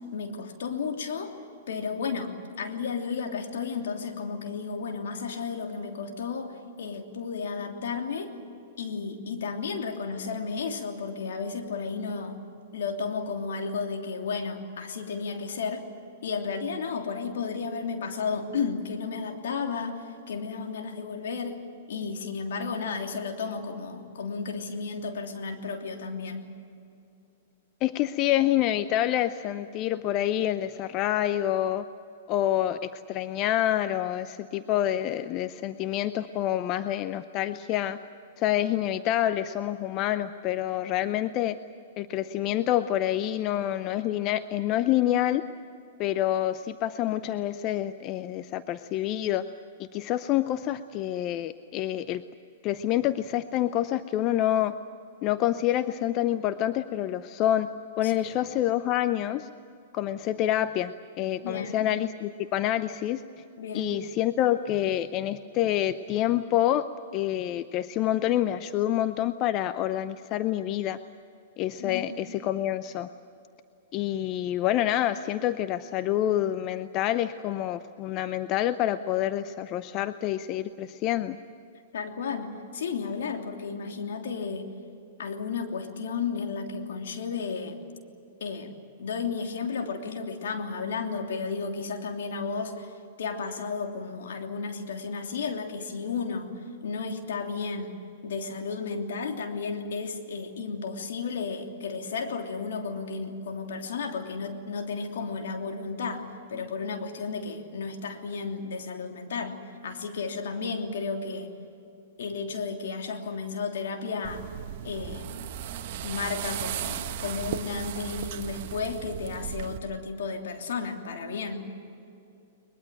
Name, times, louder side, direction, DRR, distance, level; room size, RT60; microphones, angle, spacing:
voice 1, 0.1-1.3 1.7-8.3 8.8-12.4 12.7-15.8 16.2-26.5 58.0-58.4 61.4-61.9 63.6-64.0 71.8-72.1 81.9-84.7 85.2-87.8 88.4-88.7 89.0-92.9 93.2-96.5 96.8-97.9 98.2-109.6 109.8-111.5 112.2-114.4 114.8-115.5 116.0-121.7, left 5 dB, 75° left, 3 dB, 3.1 m, -33 dB
voice 2, 27.8-31.9 32.3-38.0 38.4-41.6 42.0-45.5 46.0-49.4 49.9-52.2 52.6-54.7 55.2-57.7 58.0-59.5 59.9-63.2 63.7-66.9 67.1-71.0 71.6-73.1 73.9-81.4, left 12 dB, 40° left, 12 dB, 0.7 m, -27 dB
sound 1, 114.2-119.8, right 10 dB, 60° right, 1.2 m, -36 dB
22.0 x 21.5 x 9.0 m, 2.7 s
hypercardioid pair, 120°, 0 cm